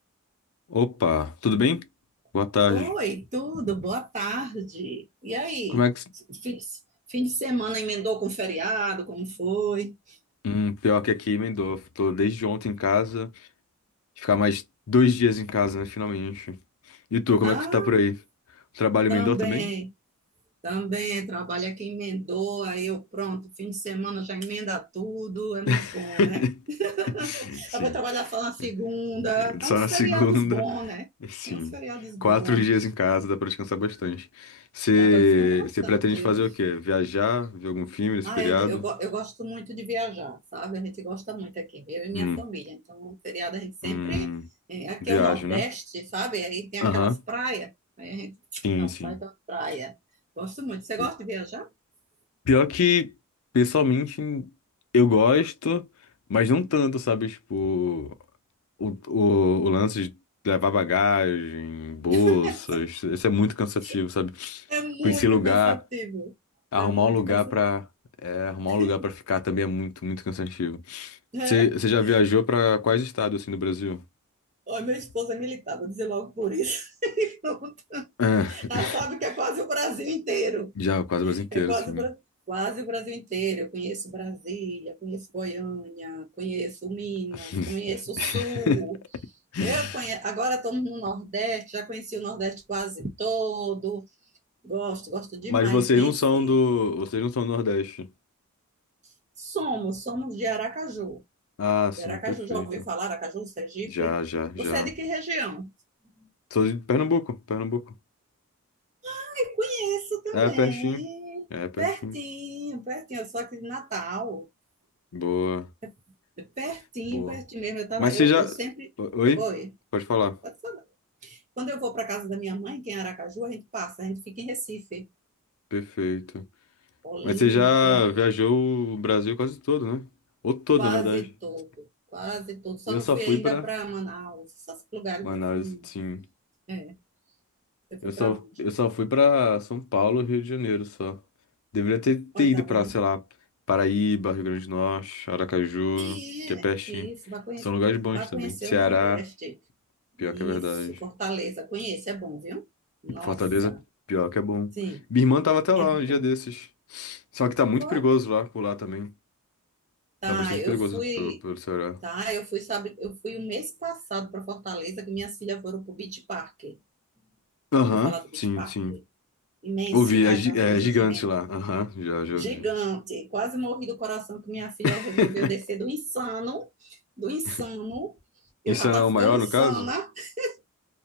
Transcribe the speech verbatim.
Opa, tudo bem? Boa tarde. Oi, tudo, boa tarde. E Como aí, é que. fim, fim de semana emendou com feriado, como foi? Hum, pior que aqui, emendou. Tô desde ontem em casa. Ficar mais dois dias em casa, né? Finalmente. E tu, como é que tá por Ah, aí? O trabalho emendou também? também, também, trabalho aqui emendou, aí eu pronto, fim de semana já emenda tudo, é muito bom, né? Eu vou Sim. trabalhar só na segunda, é Só uns na feriados segunda. bons, né? Tem uns Sim. feriados Quatro bons, dias em casa, dá pra descansar bastante. dá para descansar Você você pretende bastante. fazer o quê? Viajar? Ver algum filme nesse Ah, eu, eu, feriado? go- eu gosto muito de viajar, sabe? A gente gosta muito aqui, eu e minha Hum, família. Então, no feriado a gente sempre. hum, é, Aqui é o viagem, né? Nordeste, sabe? Aí tem aquelas Aham. praias. Aí a gente Sim, não, vai sim. da praia. Gosto muito. Você gosta de viajar? Pior que, pessoalmente, eu gosto, mas não tanto, sabe? Tipo, o, o, o lance de levar bagagem, bolsas, isso é muito cansativo, sabe? É Conhecer muito lugar, cansativo. É arrumar um muito lugar cansativo. pra, é, arrumar um lugar pra ficar também é muito, muito cansativo. Você É. você já viajou pra quais estados, assim, do Brasil? Olha, meu esposo é militar, vou dizer logo por isso. Pronto. É, Já sabe que é quase o Brasil inteiro. já, quase o Brasil É inteiro, quase o, assim. Bra- quase o Brasil inteiro. Eu conheço Brasília, conheço Goiânia, conheço Minas, conheço o Sul. Eu conheço, agora estamos no Nordeste, já conheci o Nordeste quase todo. Gosto, gosto Mas demais de vocês não são conhecer. do, vocês não são do Nordeste. Somos, somos de Aracaju. Ah, De sim, Aracaju, já ouviu perfeito. falar? Aracaju, Sergipe? Já, já, Você é de já. que região? Sou de Pernambuco, Pernambuco. Conheço É pertinho. também. É pertinho. Pertinho, pertinho. Eu sou aqui de Natal. Boa, Pertinho, boa. pertinho mesmo. Eu, tava, Mas você eu, já. eu sempre. Oi? Oi, Pode falar. pode falar. Quando eu vou para casa da minha mãe, que é em Aracaju, a gente passa, a gente fica em Recife. Perfeito. Mas você já Olinda, viajou o Brasil quase todo, né? Ou todo, na quase verdade. todo, quase todo. Só Eu não só fui fui ainda pra para Manaus, esses lugares Manaus, assim. sim. É, eu fui Eu para só, eu onde? só fui pra São Paulo, Rio de Janeiro, só. Deveria ter, ter ido Coisa pra, sei boa. lá, Paraíba, Rio Grande do Norte, Aracaju, que é E pertinho. isso, vai São conhecer, lugares bons vai também. conhecer o Ceará, Nordeste. pior que é Isso, verdade. Fortaleza, conheço, é bom, viu? Fortaleza, Nossa, pior que é bom. sim, Minha irmã tava até é lá um dia bom. desses. Só que tá muito Foi? perigoso lá, por lá também. Tá Tá, bastante eu perigoso pelo, fui, pelo Ceará. tá, eu fui, sabe, eu fui o mês passado para Fortaleza, que minhas filhas foram pro Beach Park. Já ouviu falar Aham, do Beach sim, Park? sim. Imenso, Ouvi, é, né? gi- é gigante lá. Grandíssimo. Aham, já, já vi. Gigante. Quase morri do coração que minha filha resolveu descer do insano, do insano. Eu Isso é tava o ficando maior, no caso? insana.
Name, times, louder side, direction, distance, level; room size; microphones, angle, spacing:
voice 1, 0.7-1.8 2.3-2.9 5.7-5.9 10.4-13.3 14.2-16.6 17.1-18.2 18.8-19.7 25.7-26.5 27.3-27.9 29.6-30.6 31.3-31.7 32.2-38.8 42.1-42.4 43.8-44.4 45.0-45.6 46.8-47.1 48.6-49.1 52.5-53.1 53.5-54.5 54.9-55.8 56.3-58.1 58.8-60.1 60.4-64.6 65.0-65.8 66.7-67.8 68.2-69.0 69.3-71.2 71.5-74.0 78.2-79.0 80.8-82.0 87.3-87.7 88.2-88.8 89.5-89.9 95.5-98.1 101.6-102.7 103.9-104.9 106.5-107.9 110.3-111.0 111.5-112.1 115.1-115.7 117.1-117.4 118.0-118.5 119.0-119.4 119.9-120.4 125.7-126.4 127.2-130.1 130.4-131.2 132.9-133.7 135.2-136.2 138.0-141.2 141.7-143.2 143.7-146.2 146.5-147.1 147.6-149.2 150.2-150.9 153.2-153.8 154.1-154.7 155.1-156.7 156.9-159.1 160.3-162.0 167.7-169.0 169.9-172.6 174.8-175.5 177.5-177.6 178.7-179.8, left 5 dB, 75° left, 0.5 m, -24 dB
voice 2, 2.7-5.8 6.4-6.8 7.1-10.2 17.4-17.9 19.1-19.9 20.6-26.4 26.7-31.1 31.5-32.6 35.0-36.5 38.2-44.3 44.7-47.7 48.0-49.9 50.4-51.7 62.1-62.8 63.8-64.0 64.7-66.3 66.8-67.6 68.7-69.0 71.3-71.7 74.7-78.1 78.5-80.7 81.5-82.2 82.5-89.0 89.6-94.0 94.6-96.5 99.4-101.2 102.0-104.1 104.6-105.7 106.2-106.3 109.0-111.5 111.8-114.5 115.8-115.9 116.4-118.9 119.4-119.7 120.4-120.8 121.2-125.1 127.0-128.2 130.8-131.8 132.1-135.9 136.7-137.0 137.9-138.4 142.3-142.9 146.0-147.7 148.1-149.5 150.2-150.6 151.0-152.7 153.0-153.8 154.8-155.0 155.8-156.3 157.8-158.0 160.2-161.4 162.0-166.8 167.8-168.2 168.6-169.0 169.6-171.3 172.3-178.2 178.6-180.6, right 3 dB, 30° right, 0.8 m, -31 dB
2.4 x 2.0 x 2.8 m
head